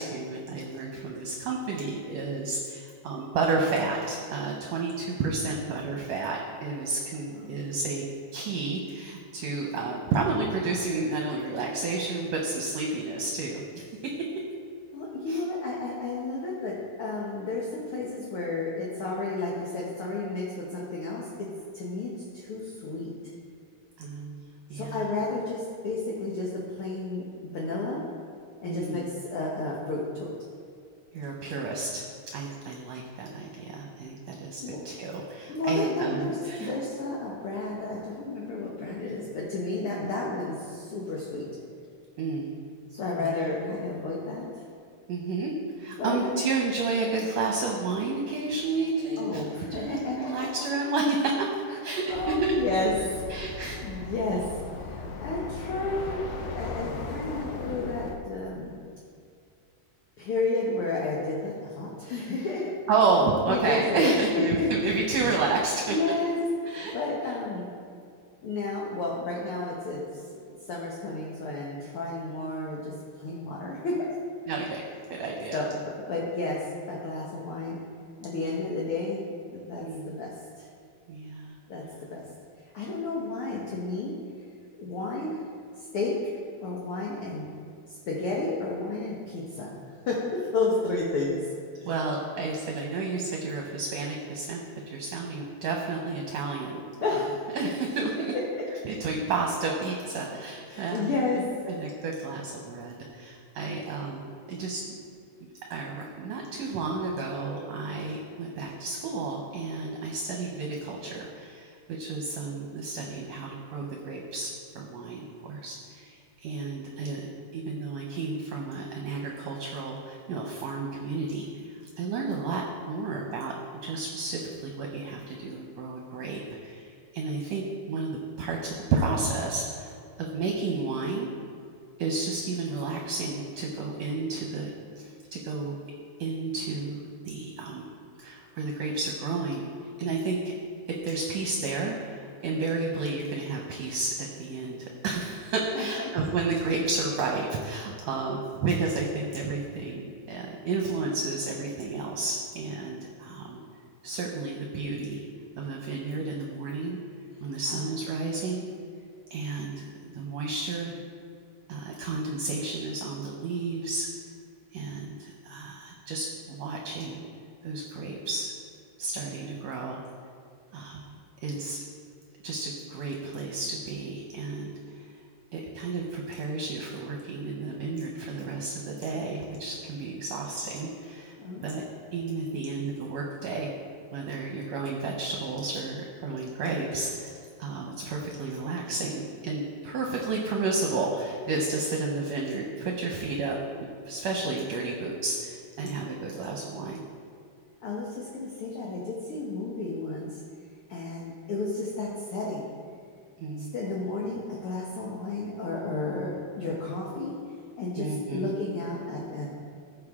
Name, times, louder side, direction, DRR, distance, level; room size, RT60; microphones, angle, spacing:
voice 1, 0.0-8.1 8.3-14.1 15.3-15.4 24.0-24.4 24.7-25.1 28.7-29.1 31.1-32.0 32.3-36.7 40.0-40.1 42.2-42.6 43.2-43.5 45.1-45.5 45.8-52.4 53.3-53.8 62.9-66.0 66.6-66.9 74.5-74.8 75.1-75.6 79.8-80.2 81.1-81.6 91.9-96.8 97.1-97.2 97.5-98.3 98.9-101.1 101.7-104.9 105.7-117.3 117.5-129.9 130.2-131.3 132.0-134.7 135.0-135.8 136.2-137.8 138.2-139.6 140.0-140.4 141.0-153.6 154.0-155.2 155.6-157.0 157.4-158.7 159.3-161.1 161.7-164.1 164.7-167.2 167.6-168.5 169.0-170.0 170.7-171.8 172.4-175.0 175.5-181.3 181.6-181.8 182.1-183.7 184.1-187.3 187.6-193.6 194.1-197.0 203.4-203.7 208.0-208.5, right 3 dB, 70° right, 0 dB, 1.9 m, -31 dB
voice 2, 7.3-7.6 14.9-21.5 21.7-23.1 24.7-27.2 27.5-28.0 28.6-30.3 34.6-34.8 35.5-41.5 42.9-44.6 46.0-46.5 49.2-50.5 51.7-51.8 52.0-58.8 60.2-62.7 63.5-64.7 65.8-66.4 66.9-67.7 68.4-74.1 75.5-75.7 76.1-77.8 78.2-79.2 79.5-80.7 81.7-81.8 82.1-82.2 82.7-84.1 84.8-85.4 85.9-86.4 86.6-87.5 87.9-89.7 90.1-91.4 91.8-91.9 97.0-97.3 98.3-98.7 100.7-101.5 113.0-113.1 145.7-146.1 157.7-157.8 181.4-181.8 197.8-200.4 200.9-202.7 203.6-207.3 207.8-209.5, left 3 dB, 60° left, -3 dB, 1.7 m, -32 dB
sound 1, 52.1-58.2, left 4 dB, 80° left, 2.2 m, -37 dB
15.0 x 6.5 x 3.6 m, 2.3 s
omnidirectional pair, 3.5 m